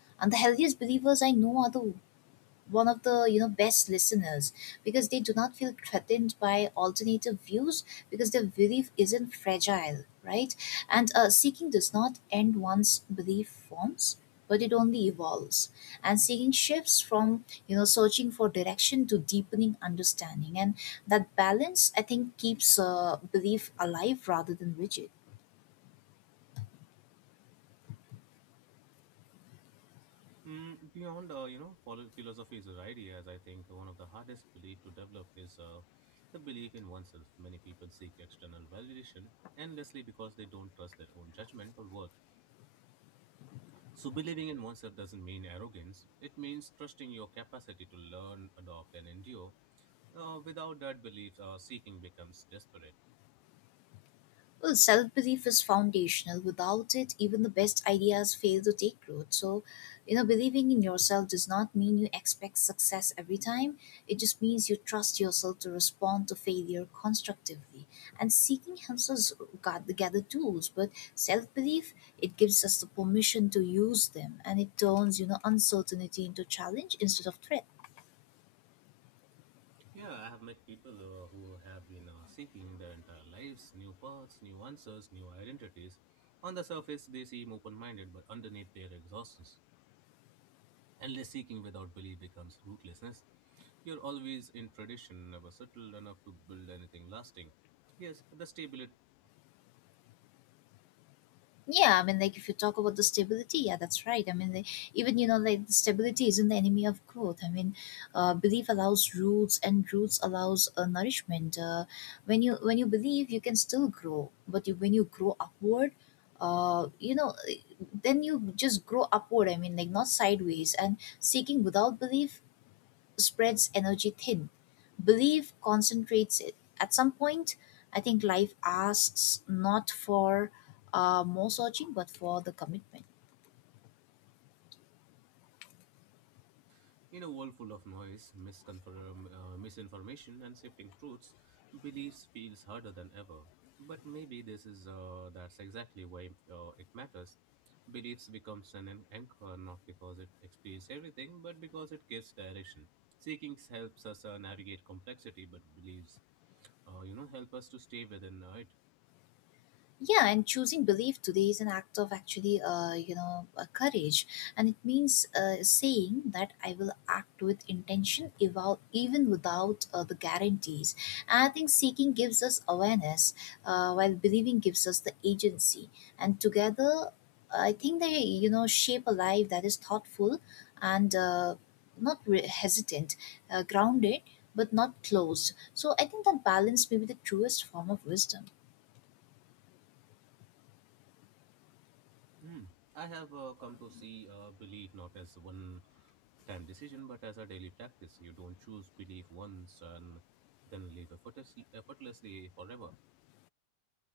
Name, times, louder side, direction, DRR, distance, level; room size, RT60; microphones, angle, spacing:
voice 1, 0.2-2.0 2.7-13.5 13.7-14.1 14.5-25.1 26.6-26.7 54.6-63.8 64.1-69.3 69.6-71.9 72.2-77.6 101.7-115.9 116.4-117.6 117.9-122.3 123.2-124.5 125.0-126.5 126.8-127.5 127.9-130.5 130.9-132.8 160.0-175.9 176.2-177.1 177.5-180.4 180.8-181.6 182.0-184.2 184.6-188.5, left 18 dB, 90° left, 2.4 m, -30 dB
voice 2, 30.4-42.1 43.9-49.5 49.8-52.9 79.9-86.0 86.4-89.6 91.0-93.2 93.5-97.5 98.0-98.9 136.7-143.5 143.8-147.3 147.9-152.9 153.2-156.2 156.6-158.7 192.4-196.1 196.5-200.2 200.7-202.9, right 6 dB, 80° right, 5.1 m, -47 dB
open air
omnidirectional pair, 4.0 m